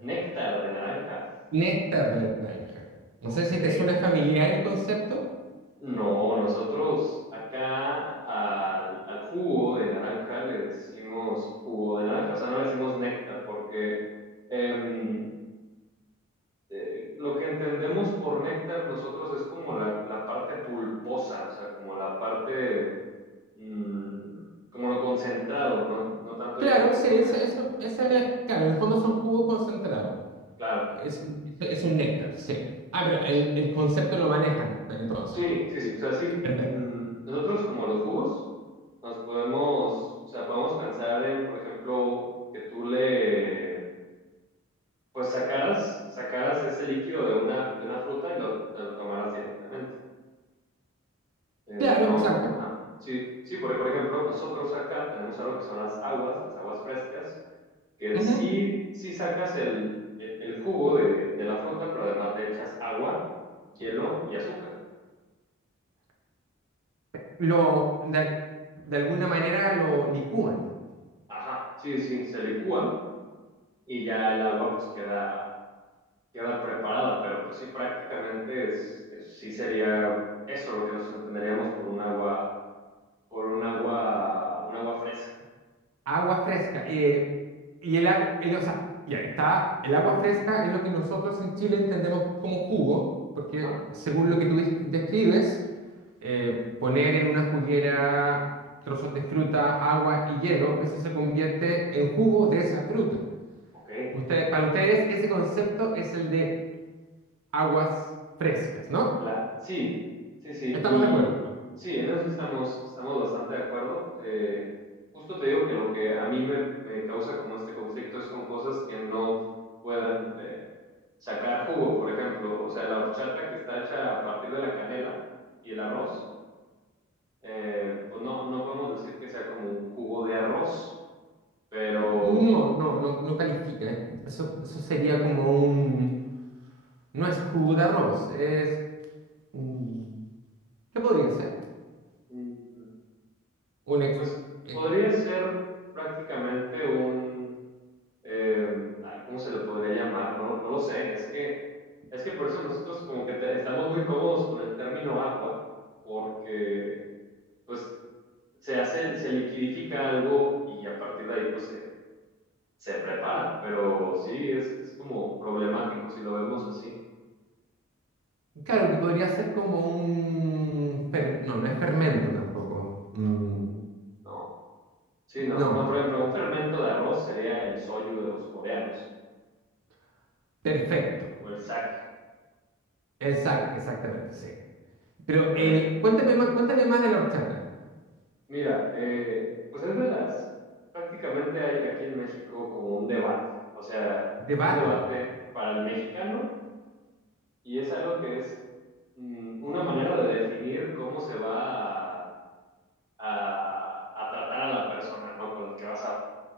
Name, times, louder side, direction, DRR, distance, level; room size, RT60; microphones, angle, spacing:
voice 1, 0.0-1.2 3.5-3.9 5.8-14.0 14.5-15.2 16.7-22.9 23.5-24.4 24.7-27.4 30.6-30.9 35.3-36.4 36.6-38.4 39.0-40.1 40.3-42.2 42.5-43.9 45.1-49.8 51.7-52.7 53.0-57.2 58.0-59.9 60.2-63.2 63.7-64.7 71.3-72.9 73.9-75.5 76.3-80.2 80.5-82.5 83.3-85.3 93.6-93.8 103.8-104.1 109.2-109.9 110.4-111.3 111.8-114.7 115.1-119.3 119.8-120.6 121.2-125.1 125.6-126.2 127.4-130.9 131.7-132.5 142.3-142.9 144.2-144.3 144.7-145.5 145.9-147.5 148.2-151.5 152.1-155.5 156.0-157.0 157.7-157.9 158.6-161.8 162.8-164.7 165.0-166.9 173.5-173.8 174.2-174.5 175.3-179.0 181.4-181.9 185.5-185.8 188.5-190.3 190.9-193.4 193.7-194.3 194.6-195.3 195.5-196.4 197.6-198.5 199.2-202.3 203.2-206.2, equal, 15° right, -9 dB, 1.0 m, -30 dB
voice 2, 1.5-2.9 3.2-5.2 26.6-30.1 31.0-32.6 32.9-35.4 36.4-36.7 51.8-52.5 58.1-58.4 67.4-68.3 68.9-70.6 86.1-87.2 87.8-88.7 89.1-93.0 93.4-95.6 96.2-98.4 98.9-103.2 104.1-106.5 107.5-107.9 108.4-109.1 110.8-111.4 132.2-136.1 137.1-138.7 139.5-140.2 140.9-141.5 143.9-144.1 144.7-144.8 168.7-173.6 175.5-175.8 180.6-181.3 183.2-184.5 185.3-187.6 194.5-195.0, right 2 dB, 90° right, -1 dB, 0.4 m, -25 dB
3.2 x 2.5 x 2.6 m, 1.3 s
head